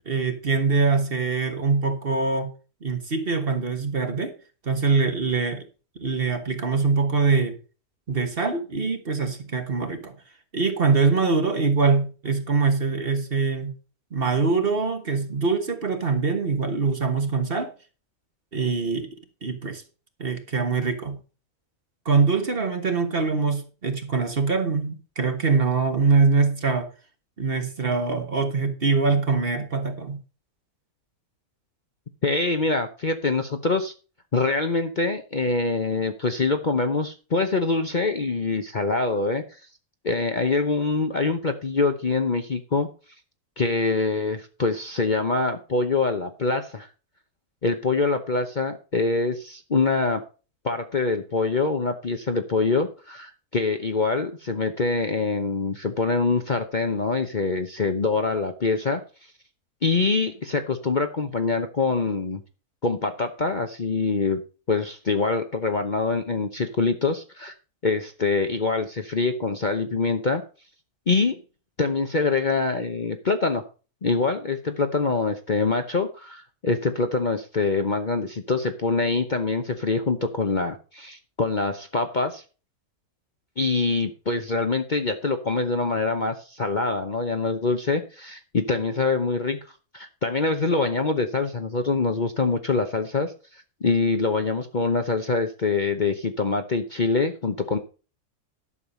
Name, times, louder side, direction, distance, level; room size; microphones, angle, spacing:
voice 1, 0.0-2.5 2.8-4.3 4.6-5.6 5.9-7.6 8.1-10.1 10.5-13.7 14.1-17.7 18.5-19.1 19.4-19.8 20.2-21.2 22.0-26.9 27.4-30.2, right 4 dB, 40° right, 1.6 m, -23 dB
voice 2, 32.2-33.9 34.3-39.6 40.0-42.9 43.6-46.9 47.6-50.2 50.6-59.0 59.8-62.4 62.8-64.4 64.7-67.5 67.8-70.4 71.1-71.4 71.8-73.6 74.0-82.4 83.6-89.6 89.9-97.8, left 3 dB, 35° left, 0.9 m, -24 dB
11.0 x 6.7 x 5.4 m
omnidirectional pair, 1.6 m